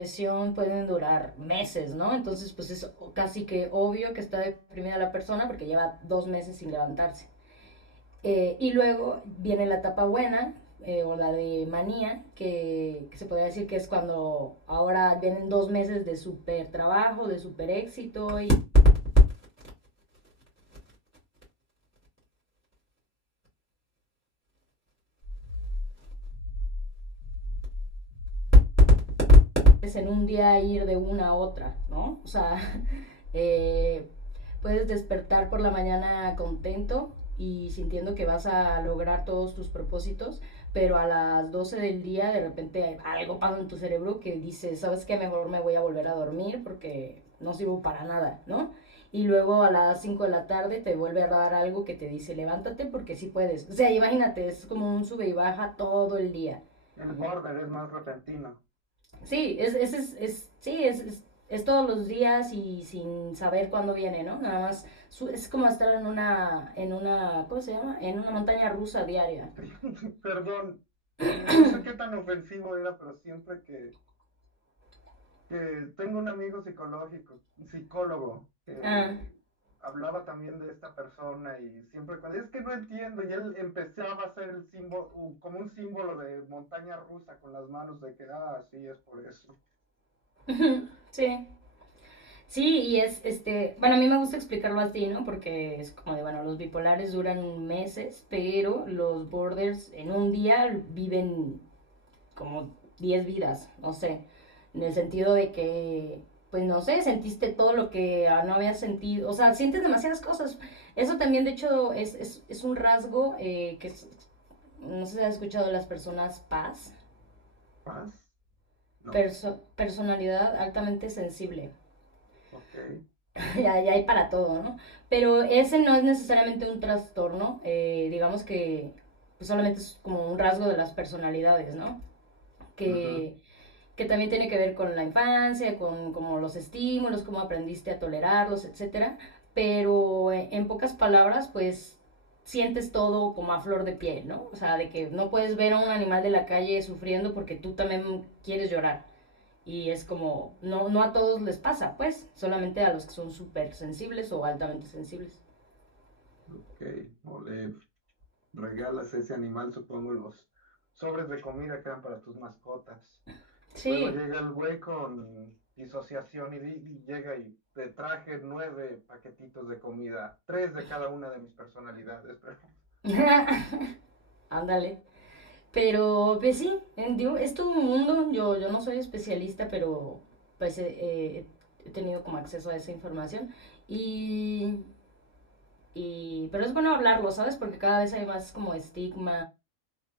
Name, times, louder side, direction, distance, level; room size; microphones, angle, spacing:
voice 1, 0.0-7.2 8.2-10.5 10.8-18.5 29.8-34.1 34.6-37.1 37.4-47.1 47.4-48.7 49.1-56.6 59.3-61.2 61.5-69.5 71.2-71.8 78.8-79.2 90.5-90.9 91.2-91.4 92.3-101.6 102.4-102.7 103.0-104.2 104.7-106.2 106.5-114.0 114.8-116.9 119.1-121.7 123.4-128.9 129.4-132.0 132.8-133.3 134.0-139.3 139.6-141.9 142.5-149.0 149.7-155.3 163.3-163.4 163.7-164.2 173.0-174.0 174.5-175.0 175.3-180.2 180.6-181.5 181.9-184.9 186.0-189.4, right 2 dB, 10° left, 1.7 m, -27 dB
irregular heartbeat, 25.2-41.1, left 1 dB, 55° left, 1.1 m, -35 dB
voice 2, 57.0-58.6 69.6-70.8 71.3-73.9 75.5-79.2 79.8-89.4 117.9-118.1 119.0-119.2 122.5-123.0 132.8-133.2 156.5-157.8 158.5-163.2 163.8-167.5 167.8-172.6, right 1 dB, 65° right, 0.3 m, -37 dB
3.2 x 2.6 x 2.4 m
omnidirectional pair, 1.6 m